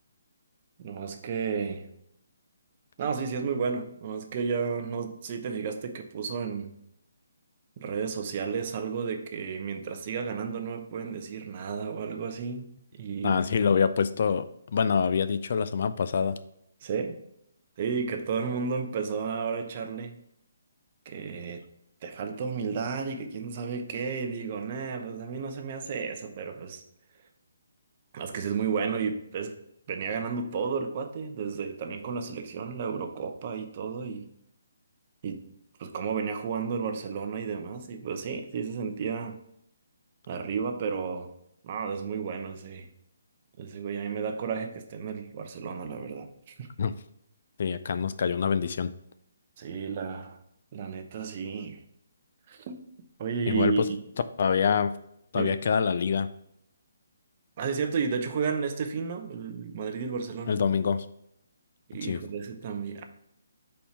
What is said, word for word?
No, es que... No, sí, sí, es muy bueno. No, es que ya no sé si te fijaste que puso en redes sociales algo de que mientras siga ganando no me pueden decir nada o algo así. Ah, Y sí, lo que... había puesto, bueno, había dicho la semana pasada. Sí, sí, que todo el mundo empezó ahora a echarle que te falta humildad y que quién sabe qué. Y digo, nah, pues a mí no se me hace eso, pero pues... Es que sí es muy bueno y pues venía ganando todo el cuate, desde también con la selección, la Eurocopa y todo, y, y pues cómo venía jugando el Barcelona y demás, y pues sí, sí se sentía arriba, pero no, es muy bueno, sí. Ese güey, a mí me da coraje que esté en el Barcelona, la verdad. Sí, acá nos cayó una bendición. Sí, la, la neta, sí. Oye, Igual, pues y... todavía, todavía Dime. queda la liga Ah, sí, es cierto, y de hecho juegan este fin, ¿no? El Madrid y el el Barcelona. domingo. Y Sí, por ese también.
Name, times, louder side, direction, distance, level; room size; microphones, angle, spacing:
voice 1, 0.8-1.9 3.0-6.7 7.8-12.7 13.0-13.4 16.8-17.2 17.8-20.2 21.1-21.6 22.0-26.8 28.1-29.6 29.9-34.3 35.2-35.5 35.8-39.4 40.3-41.3 41.6-42.9 43.6-46.7 49.6-50.4 50.7-51.8 52.5-52.8 53.2-54.0 55.3-55.6 57.6-60.6 61.9-63.0, right 5 dB, 30° right, 0.7 m, -32 dB
voice 2, 13.2-14.5 14.7-16.4 46.8-46.9 47.6-48.9 53.5-53.9 54.4-54.9 55.3-56.3 60.5-61.1 62.0-62.2, left 6 dB, 50° left, 0.3 m, -25 dB
5.4 x 4.3 x 4.3 m
hypercardioid pair, 170°, 0 cm